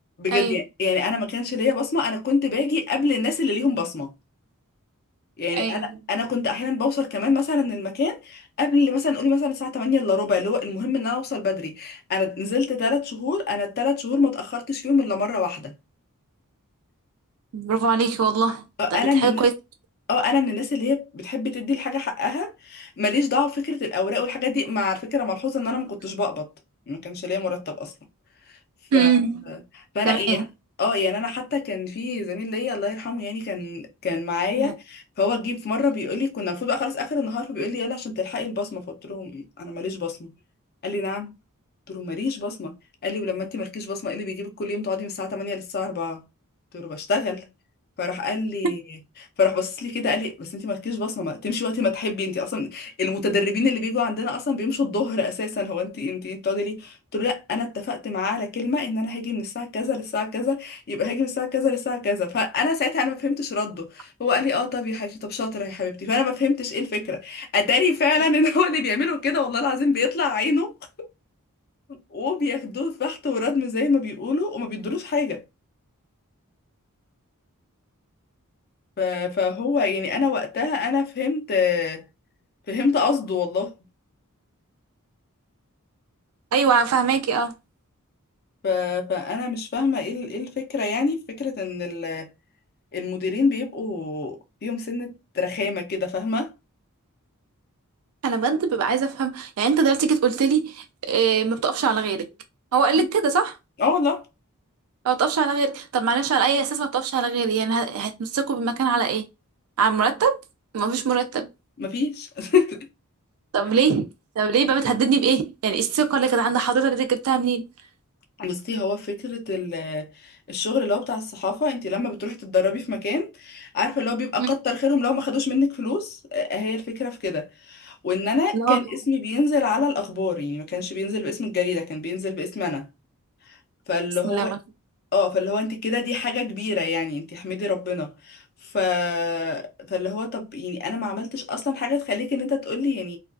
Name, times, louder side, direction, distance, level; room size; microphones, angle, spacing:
voice 1, 0.2-4.1 5.4-15.7 18.8-19.5 20.1-26.5 26.9-27.9 28.9-29.2 29.5-29.6 29.9-30.4 30.8-40.3 40.8-41.3 41.9-42.7 43.0-46.2 46.7-47.5 48.0-70.7 72.1-75.4 79.0-82.0 82.7-83.7 88.6-92.3 92.9-96.5 103.0-103.1 103.8-104.2 111.8-112.9 118.4-132.8 133.9-134.5 135.1-138.4 138.7-143.2, left 4 dB, 45° left, 0.5 m, -25 dB
voice 2, 5.6-5.9 17.5-18.6 19.1-19.5 28.9-29.5 30.1-30.4 34.6-34.7 48.6-48.7 86.5-87.5 98.2-102.3 102.7-103.5 105.0-109.2 109.8-110.4 110.7-111.5 113.5-114.1 114.4-117.6 124.4-124.5 128.5-128.8 134.2-134.6, right 6 dB, 70° right, 0.4 m, -22 dB
2.5 x 2.3 x 2.2 m
head